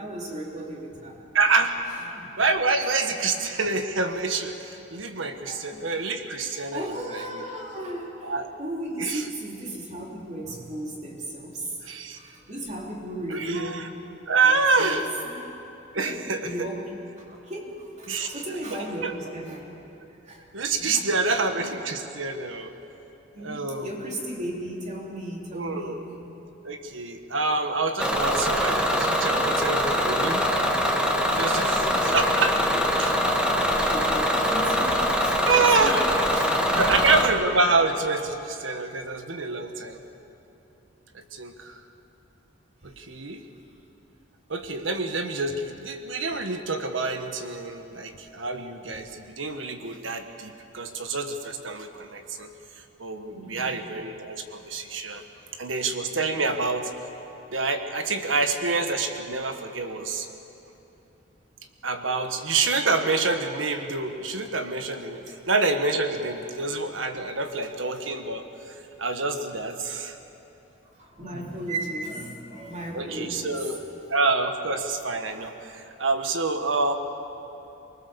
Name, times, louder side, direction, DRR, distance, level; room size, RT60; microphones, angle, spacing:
voice 1, 0.0-1.2 1.9-2.3 5.4-5.9 6.7-8.3 8.6-11.7 12.1-13.8 14.4-15.4 15.9-16.9 17.3-19.7 20.3-20.4 20.8-21.0 23.3-26.1 31.8-32.1 32.7-32.8 33.8-35.5 35.8-37.0 53.3-53.8 70.0-70.1 71.0-73.7, right 1 dB, 40° right, -1 dB, 3.4 m, -35 dB
voice 2, 1.3-1.7 2.4-7.4 8.2-8.5 9.0-9.2 11.8-12.2 13.3-13.9 14.3-15.1 15.9-16.7 18.1-18.3 18.7-19.1 20.5-22.7 23.4-23.9 25.5-26.0 26.6-30.5 31.3-32.5 33.0-33.1 33.8-33.9 35.5-36.1 36.8-40.0 41.1-41.8 42.8-43.4 44.5-52.5 53.0-55.2 55.6-56.9 57.5-60.3 61.8-68.4 69.0-70.2 72.9-73.8 74.1-76.9, right 3 dB, 80° right, 6 dB, 1.6 m, -27 dB
Bus / Engine, 28.0-37.3, equal, 5° right, 1.7 m, -23 dB
24.0 x 20.5 x 7.0 m, 3.0 s
head